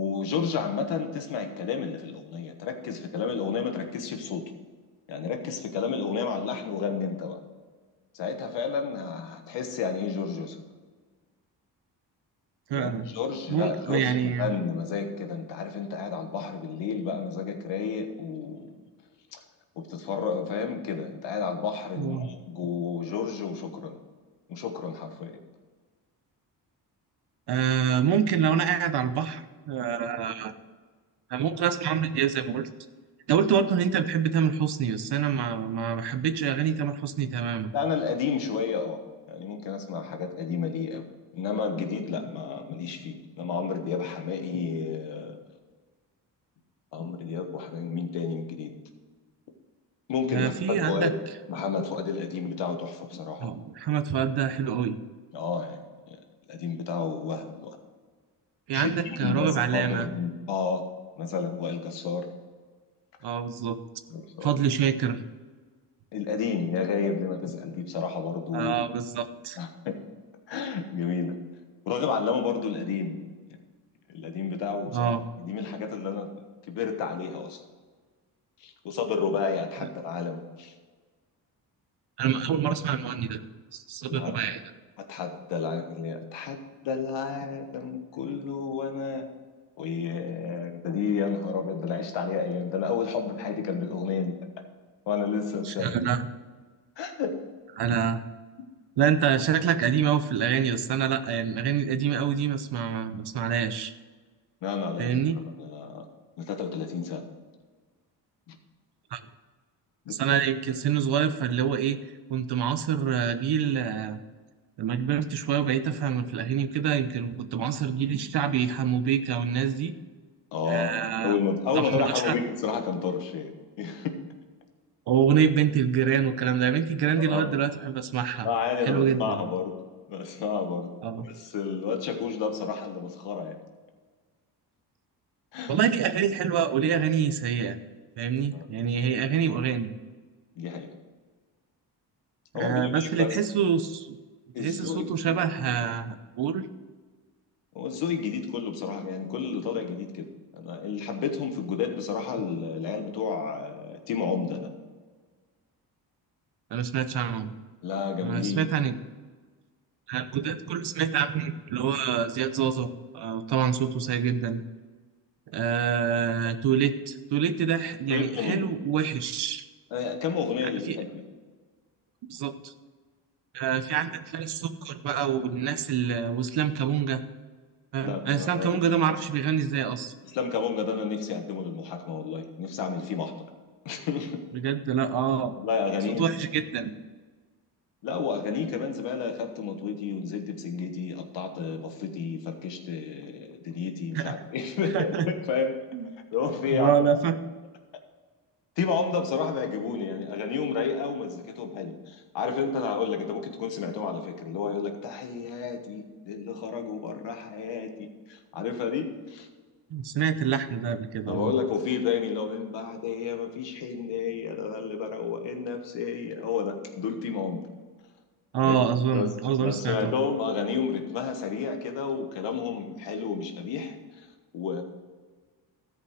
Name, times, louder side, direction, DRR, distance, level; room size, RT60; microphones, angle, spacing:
voice 1, 0.0-4.4 5.1-7.4 8.1-10.6 12.7-18.7 19.3-19.4 19.8-24.0 24.5-25.3 37.7-39.0 39.3-41.0 41.3-45.4 46.9-48.7 50.1-51.2 51.5-53.5 55.3-55.8 56.1-56.2 56.5-57.8 58.7-58.9 59.2-60.8 61.2-62.3 64.1-64.5 66.1-68.8 69.6-70.0 70.5-71.4 71.9-73.2 73.5-73.6 74.1-76.3 76.6-77.6 78.6-80.7 84.1-84.5 85.0-86.6 86.8-89.3 89.8-94.4 95.1-95.9 97.0-97.4 104.6-106.1 106.4-107.3 108.5-108.6 110.0-110.2 120.5-120.9 121.2-124.2 127.2-127.5 128.4-129.7 130.1-130.9 131.2-133.6 135.5-135.8 138.5-138.7 140.5-140.9 142.5-143.4 144.5-145.8 147.7-150.3 150.5-154.7 157.8-158.7 168.1-168.7 169.9-171.2 178.0-179.2 180.2-183.4 183.8-184.4 185.6-186.4 188.0-195.8 196.3-197.2 198.8-209.5 211.3-217.6 218.6-218.8 219.1-224.3 224.5-224.8, left 6 dB, 85° left, 6 dB, 1.4 m, -31 dB
voice 2, 12.7-13.1 13.5-14.5 22.0-22.3 27.5-30.5 31.3-32.7 33.3-37.7 50.3-51.1 53.4-55.0 58.7-60.1 63.2-63.8 64.4-65.2 68.5-69.6 74.9-75.2 82.2-83.4 83.7-84.6 95.6-96.3 97.8-98.2 99.0-103.9 105.0-105.4 109.1-109.2 110.1-112.0 112.3-114.2 114.8-119.9 120.7-121.4 121.7-122.3 125.1-128.5 128.8-129.4 131.0-131.3 135.7-137.8 138.2-139.9 142.5-144.2 144.6-146.6 156.7-157.5 158.2-159.0 160.1-164.6 165.5-169.7 170.9-171.0 172.3-172.7 173.5-177.2 177.9-180.1 184.5-185.5 186.2-186.9 194.1-194.3 194.9-195.3 195.9-196.0 196.7-197.4 209.9-211.5 218.5-220.1, right 8 dB, 70° right, 11 dB, 0.9 m, -26 dB
13.0 x 5.3 x 6.4 m, 1.4 s
cardioid pair, 70°, 42 cm